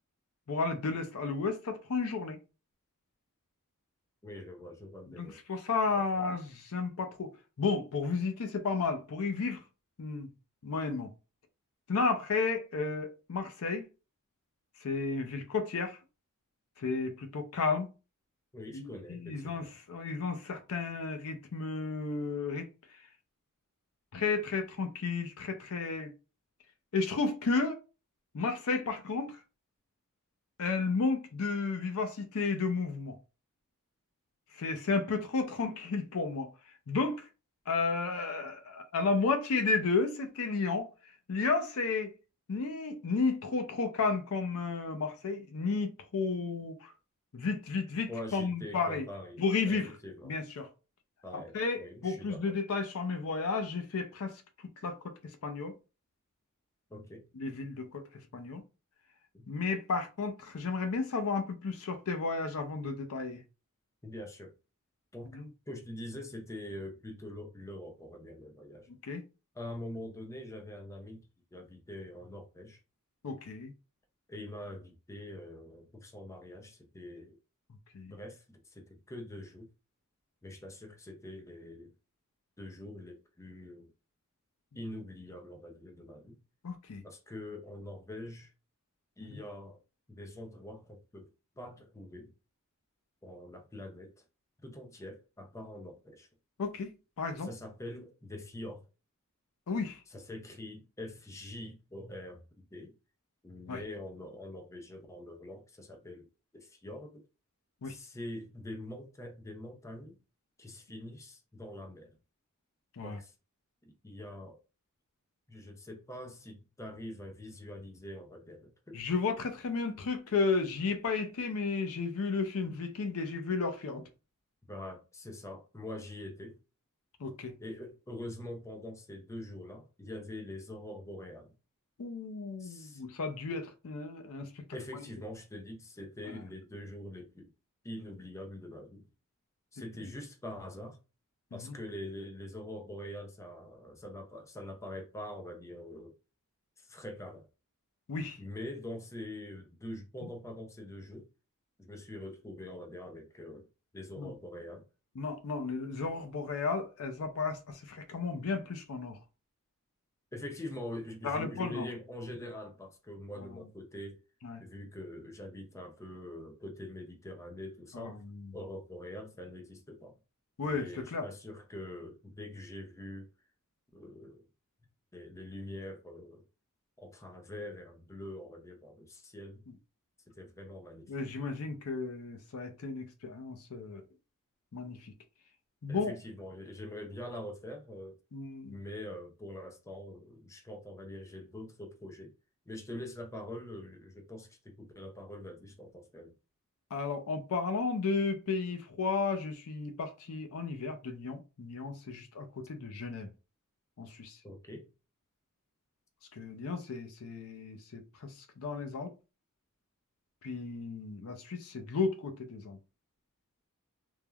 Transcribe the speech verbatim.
Pour aller de l'est à l'ouest, ça te prend une journée. Oui, je vois, je vois. Donc c'est pour ça que j'aime pas trop. Bon, pour visiter, c'est pas mal. Pour y vivre, hmm, moyennement. Sinon, après, euh, Marseille, c'est une ville côtière. C'est plutôt calme. Oui, je connais. Ils ont, effectivement. ils ont un certain rythme, rythme très, très tranquille, très, très... Et je trouve que Marseille, par contre, elle manque de vivacité et de mouvement. C'est, c'est un peu trop tranquille pour moi. Donc, euh, à la moitié des deux, c'était Lyon. Lyon, c'est ni, ni trop, trop calme comme euh, Marseille, ni trop vite, vite, vite Moi, comme j'étais comme Paris. Paris, Pour y vivre, effectivement. bien sûr. Pareil, Après, oui, je pour suis plus de d'accord. détails sur mes voyages, j'ai fait presque toute la côte espagnole, Ok. les villes de côte espagnole. Mais par contre, j'aimerais bien savoir un peu plus sur tes voyages avant de détailler. Bien sûr. Donc, Mhm. comme je te disais, c'était euh, plutôt l'Eu- l'Europe, on va dire, le voyage. Ok, À un moment donné, j'avais un ami qui habitait en Norvège ok, et il m'a invité euh, pour son mariage. C'était ok. bref, c'était que deux jours, mais je t'assure que c'était les deux jours les plus inoubliables, on va dire, de ma vie. Ok, Parce que en Norvège, il y a des endroits qu'on ne peut pas trouver dans la planète tout entière, à part en Norvège. ok. Par Ça exemple, s'appelle des fjords. oui, Ça s'écrit F J O R D, ouais, mais en, en norvégien, en langue, ça s'appelle des fjords. oui, C'est des montagnes, des montagnes qui se finissent dans la mer. Donc, ouais. il y a, je ne sais pas si tu arrives à visualiser, on va dire, le truc. Je vois très très bien le truc. euh, j'y ai pas été, mais j'ai vu le film Viking et j'ai vu leur fjord. Ben, c'est ça. Moi, j'y étais. Ok. Et euh, heureusement, pendant ces deux jours-là, il y avait les aurores boréales. Ouh, ça a dû être un, un spectacle magnifique. Effectivement, je te dis que c'était Ouais, les deux jours les plus inoubliables de ma vie. C'était juste par hasard, parce que mhm. les, les, les aurores boréales, ça, ça n'appa- ça n'apparaît pas, on va dire, euh, fréquemment. Oui, Mais dans ces deux, pendant, pendant ces deux jours, je me suis retrouvé, on va dire, avec euh, les aurores non, boréales. non, non, les aurores boréales, elles apparaissent assez fréquemment, bien plus qu'au nord, Effectivement, oui, je, vers je- le je pôle vais Nord. dire en général, parce que moi, de mon côté, Ouais. vu que j'habite un peu euh, côté Méditerranée, tout ça, Euh, aurore boréale, ça n'existe pas. oui, c'est Et je clair. t'assure que dès que j'ai vu euh, les, les lumières euh, entre un vert et un bleu, on va dire, dans le ciel, c'était vraiment Ouais, magnifique. j'imagine que ça a été une expérience euh, magnifique. Bon, Effectivement, j'ai- j'aimerais bien la refaire, euh, hmm, mais euh, pour l'instant, euh, je compte, on va dire, j'ai d'autres projets. Mais je te laisse la parole, euh, je pense que je t'ai coupé la parole, vas-y, je t'entends faire. alors en parlant de pays froids, je suis parti en hiver de Lyon. Lyon, c'est juste à côté de Genève, en Suisse. Ok, Parce que Lyon, c'est c'est- c'est presque dans les Alpes. Puis la Suisse, c'est de l'autre côté des Alpes.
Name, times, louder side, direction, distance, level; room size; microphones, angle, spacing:
voice 1, 0.5-2.4 5.2-7.3 7.6-9.6 10.0-10.3 10.6-11.1 11.9-13.8 14.8-16.0 16.8-17.9 18.7-22.7 24.1-26.1 26.9-27.8 28.3-29.4 30.6-33.2 34.5-36.5 36.9-37.3 37.7-40.9 41.3-42.1 42.5-46.9 47.3-49.0 49.4-49.9 50.2-50.7 51.3-54.4 54.8-55.1 55.4-55.7 57.4-58.0 58.3-58.6 59.5-63.4 65.3-65.5 69.0-69.2 73.2-73.7 77.9-78.1 86.6-87.0 89.2-89.4 96.6-96.9 97.2-97.5 99.7-100.0 103.7-103.8 107.8-108.0 113.0-113.2 118.9-124.1 127.2-127.5 132.0-134.6 134.9-135.0 136.3-136.4 141.5-141.7 148.1-148.4 154.2-154.3 155.2-159.2 161.2-161.9 164.4-164.6 167.9-168.5 170.6-171.2 181.1-184.0 184.7-185.1 185.8-186.2 188.3-188.8 196.9-203.3 204.0-204.4 206.3-209.1 210.4-212.8, left 4 dB, 70° left, 0.5 m, -33 dB
voice 2, 4.2-5.4 5.9-6.2 18.5-19.7 48.1-50.3 51.2-52.6 56.9-57.3 59.3-59.5 64.0-64.5 65.1-68.9 69.5-72.8 74.3-77.4 78.1-79.7 80.4-81.9 82.6-83.9 84.7-86.4 87.0-88.5 89.2-89.8 90.1-91.3 91.6-92.3 93.2-94.2 94.6-96.3 97.4-98.9 100.1-102.9 103.4-107.2 107.8-110.2 110.6-112.2 113.0-113.3 113.8-114.6 115.5-119.0 124.7-126.6 127.6-131.5 132.6-133.0 134.7-137.5 137.8-139.1 139.7-141.0 141.5-146.2 146.8-147.5 148.4-151.3 151.8-153.7 153.9-154.8 160.3-164.2 164.6-168.2 168.5-170.1 170.6-173.3 173.9-174.4 175.1-176.4 177.0-179.6 180.3-181.1 185.9-188.2 188.7-192.3 192.7-196.3 204.4-204.9, left 1 dB, 15° left, 0.4 m, -44 dB
3.1 x 2.1 x 2.3 m
head